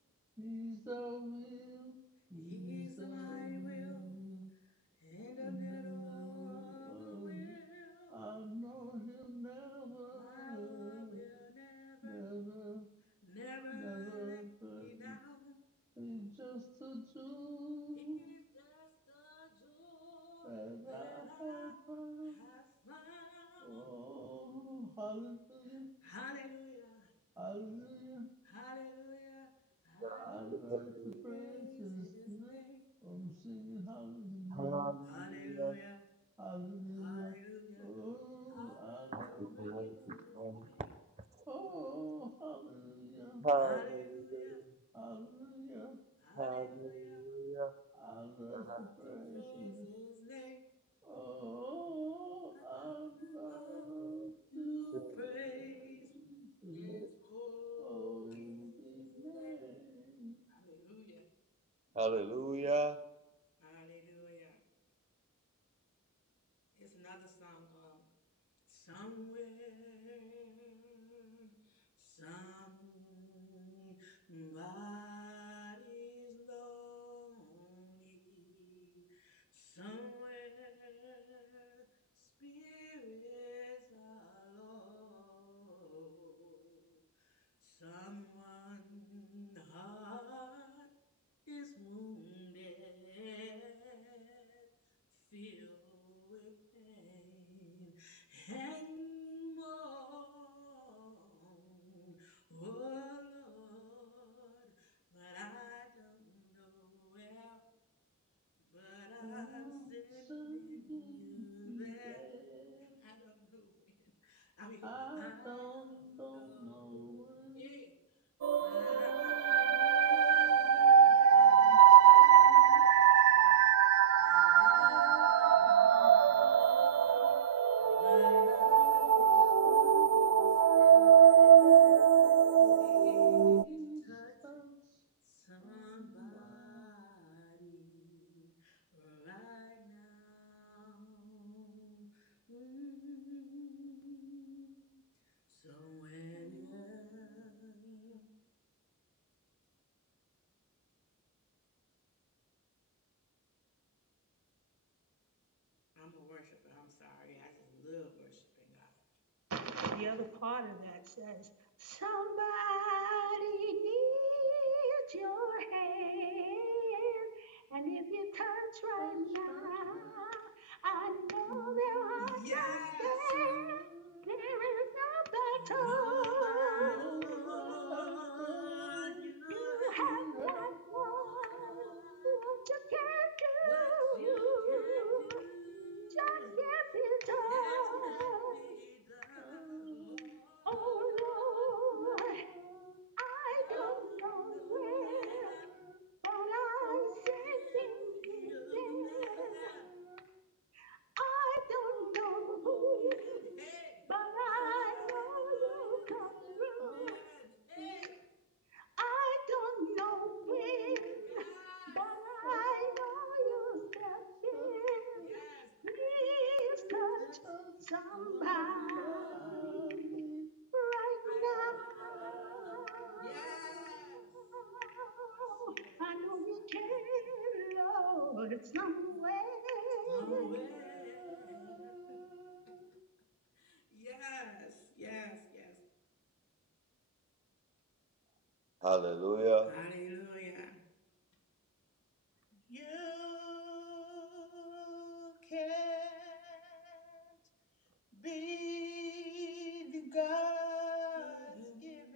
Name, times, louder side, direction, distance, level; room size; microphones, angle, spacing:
voice 1, 0.4-1.9 2.3-4.5 5.4-7.6 8.1-11.4 12.0-12.9 13.7-15.2 15.9-18.3 20.4-22.5 23.6-25.9 27.4-28.3 30.2-32.6 33.0-34.9 36.4-37.4 37.8-39.5 40.0-40.2 41.5-43.4 44.9-46.0 48.0-49.9 51.0-57.0 57.8-60.5 109.2-113.0 114.8-117.8 118.8-121.8 122.2-122.8 124.7-127.4 128.7-130.2 133.7-134.1 134.4-135.0 135.6-136.9 146.3-147.6 169.0-169.2 169.5-170.2 170.8-172.9 173.3-175.5 176.8-179.3 179.9-183.2 184.7-185.3 185.6-186.7 187.9-188.7 189.4-190.4 191.9-193.0 193.7-196.0 196.8-200.3 201.9-203.6 204.6-207.1 207.8-208.1 210.0-211.5 212.4-214.8 215.1-215.4 216.7-217.9 218.4-220.5 221.3-225.1 225.3-225.7 230.2-233.0, right 1 dB, 15° right, 1.4 m, -48 dB
voice 2, 2.4-4.1 5.0-8.4 10.1-12.3 13.2-15.6 17.9-20.5 20.8-21.7 22.2-23.9 26.0-27.1 28.4-29.5 29.8-30.9 31.3-32.9 35.0-36.0 37.0-37.9 38.5-40.9 43.6-44.6 46.2-47.2 48.6-50.6 52.5-53.9 54.5-56.1 56.6-59.7 60.5-61.2 63.6-64.6 66.7-68.1 68.7-81.9 82.2-90.9 91.5-94.7 95.1-107.6 108.7-112.2 113.0-113.7 114.0-117.3 117.5-117.9 118.4-122.3 122.6-127.3 127.8-132.2 132.6-133.8 134.0-134.3 135.3-145.0 145.5-148.3 155.9-158.9 172.2-173.6 175.5-180.2 180.6-180.7 181.0-182.4 183.6-186.5 187.3-191.7 193.5-195.7 197.4-199.9 202.6-204.0 204.4-208.2 211.2-212.0 215.2-215.7 216.2-216.7 217.2-217.4 218.1-220.1 221.2-224.3 225.3-227.3 229.1-229.2 230.1-232.2 233.6-235.8 239.7-240.8 251.2-252.1, left 2 dB, 80° left, 3.3 m, -51 dB
voice 3, 30.0-31.3 34.5-35.7 37.2-37.3 39.1-40.7 43.4-44.7 46.4-47.7 48.5-48.8 53.7-54.3 54.9-55.2 56.9-57.1 59.6-59.7 61.9-63.0 238.8-239.7, right 3 dB, 30° right, 1.0 m, -36 dB
sound 1, 118.4-133.6, right 9 dB, 70° right, 0.4 m, -23 dB
voice 4, 159.5-161.5 161.8-173.9 174.2-177.1 177.5-177.8 179.5-181.9 182.2-185.4 186.2-188.8 190.6-192.4 193.2-195.5 196.2-199.7 200.7-203.5 204.1-206.3 206.6-207.2 208.7-211.4 211.9-215.4 215.8-217.2 217.9-220.2 220.7-223.7 224.3-225.7 226.0-230.6, right 4 dB, 85° right, 1.4 m, -36 dB
voice 5, 242.7-247.3 248.1-251.5 251.8-252.1, left 2 dB, 35° left, 1.6 m, -41 dB
24.5 x 16.5 x 2.2 m
head